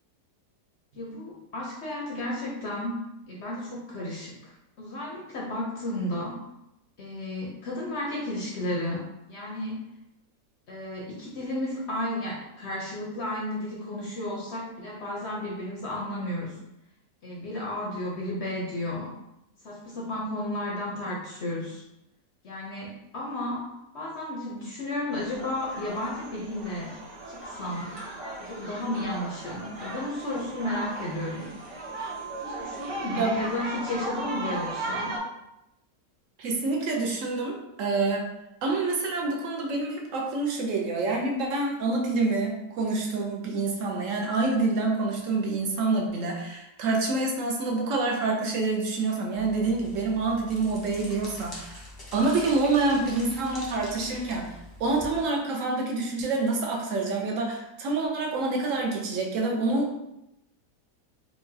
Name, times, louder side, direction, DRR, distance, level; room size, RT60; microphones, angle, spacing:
voice 1, 1.0-6.4 7.0-9.8 10.7-16.6 17.2-19.1 19.6-21.8 22.4-23.7 23.9-26.9 27.3-28.0 28.4-31.5 32.4-35.2, left 1 dB, 65° left, -3 dB, 0.6 m, -33 dB
sound 1, 25.1-35.2, right 2 dB, 85° right, 1.6 m, -37 dB
voice 2, 36.4-38.3 38.6-51.8 52.1-54.5 54.8-60.0, right 3 dB, 65° right, 1 dB, 0.8 m, -27 dB
sound 2, 49.3-55.2, left 1 dB, 20° left, 0.5 m, -44 dB
4.6 x 2.2 x 2.7 m, 0.86 s
omnidirectional pair, 1.8 m